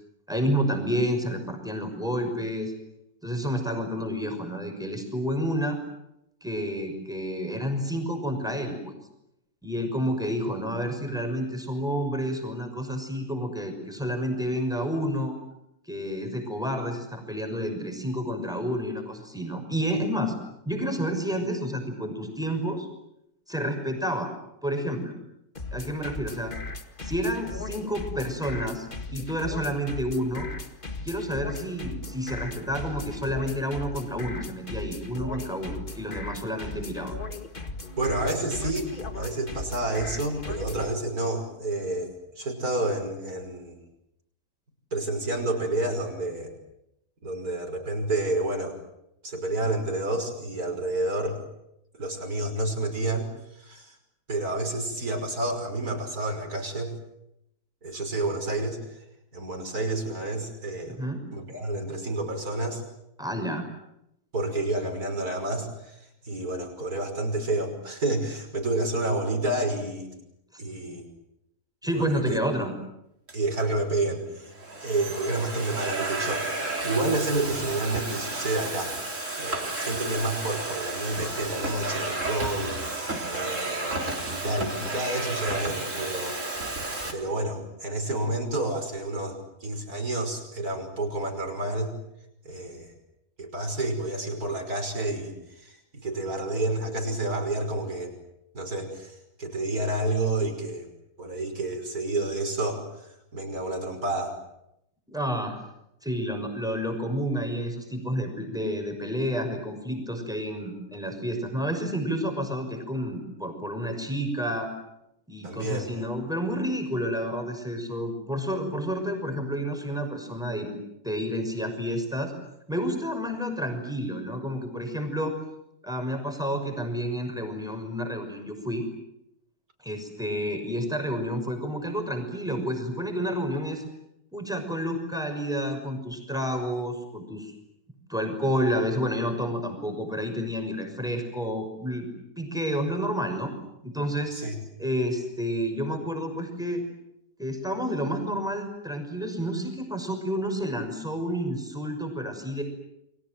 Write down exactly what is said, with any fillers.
ahí mismo también se repartían los golpes. Entonces eso me estaba contando mi viejo, ¿no? De que él estuvo en una que, que eran cinco contra él, pues. Y él como que dijo, ¿no? A ver si realmente son hombres o una cosa así, como que, que solamente venga uno, que es de cobardes estar peleando entre cinco contra uno y una cosa así, ¿no? Y eh, es más, yo quiero saber si antes, o sea, tipo en tus tiempos, se respetaba. Por ejemplo, ¿a qué me refiero? O sea, si eran cinco personas y tú eras solamente uno, quiero saber si, si se respetaba como que solamente era uno contra uno, se metía ahí, uno contra uno, y los demás solamente miraban. Bueno, a veces sí, a veces pasaba eso, pero otras veces no. Eh, yo he estado en, en presenciando peleas donde, donde de repente, bueno, se peleaban entre dos y alrededor los amigos no se metían, pero a veces sí ha pasado, a mí me ha pasado en la calle. Eh, yo soy de Buenos Aires. En Buenos Aires una vez eh, uh-huh. me pegaron entre cinco personas. ¡Hala! Porque iba caminando nada más y bueno, cobré bastante feo. Me tuve que hacer una bolita y... y sí, pues no te queda otra. Y dejar que me peguen. Eh, porque era bastante mala la yo. Igual no sé lo que generalmente sucede acá. Eh, siento que más por, por la noche, de la noche, el alcohol, eh, cada, cada vez sucede menos. Pero bueno, en ese momento, hace unos quince años, era un poco más normal eh, que pase y podías ir por la calle y, y que te bardeen. Acá sí se bardear como que, no sé, que te digan algo y que por ahí que seguido de eso venga una trompada. Ah, sí, lo, lo, lo común ahí en esos tipos de, de, de peleas, de conflictos que hay en, en las fiestas, ¿no? A veces incluso ha pasado que es con, por, por una chica y también. Cosas así, ¿no? Pero muy ridículo, la verdad, es eso. Por, su, por suerte, por ejemplo, yo no soy una persona de, de ir en sí a fiestas. Me gusta más lo tranquilo, ¿no? Como que, por ejemplo, uh, me ha pasado que también en reunión, en una reunión yo fui, este, y esta reunión fue como que algo tranquilo, pues se supone que una reunión es, pucha, con luz cálida, con tus tragos, con tus, tu alcohol, a veces, bueno, yo no tomo tampoco, pero ahí tenía mi refresco, piqueos, lo normal, ¿no? Entonces, sí. este, yo me acuerdo pues que, que estábamos de lo más normal, tranquilos, y no sé qué pasó, que uno se lanzó un insulto, pero así de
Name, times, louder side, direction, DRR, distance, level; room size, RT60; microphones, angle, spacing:
voice 1, 0.3-2.7 3.2-5.8 6.4-9.0 9.6-15.3 15.9-20.3 20.7-22.9 23.5-24.3 24.6-25.1 25.7-26.5 27.0-28.9 29.1-30.5 31.0-37.2 60.9-61.2 63.2-63.7 71.8-72.7 105.1-105.6 106.0-114.7 115.3-122.3 122.7-125.3 125.8-128.9 129.8-133.8 134.3-137.5 138.1-142.1 142.4-143.5 143.8-144.3 144.8-146.8 147.4-152.6, equal, ahead, 5 dB, 6.1 m, -30 dB
sound 1, 25.5-40.9, left 3 dB, 35° left, 2.1 m, -37 dB
voice 2, 38.0-42.1 42.4-43.8 44.9-46.5 47.2-48.7 49.2-51.4 52.0-53.3 53.6-53.9 54.3-57.0 57.8-58.8 59.3-61.0 61.3-62.8 64.3-66.0 66.2-70.1 70.6-71.1 71.8-72.4 73.3-74.5 74.8-76.6 76.8-78.9 79.4-82.8 83.3-86.4 87.1-91.9 92.4-92.9 93.4-95.3 95.6-98.1 98.5-100.9 101.2-102.8 103.3-104.4 115.4-115.9 144.3-144.6, right 2 dB, 80° right, 4 dB, 6.1 m, -29 dB
Domestic sounds home sounds, 73.3-73.7 74.4-87.1, right 2 dB, 55° right, 4.1 m, -32 dB
30.0 x 23.5 x 7.8 m, 0.83 s
omnidirectional pair, 1.6 m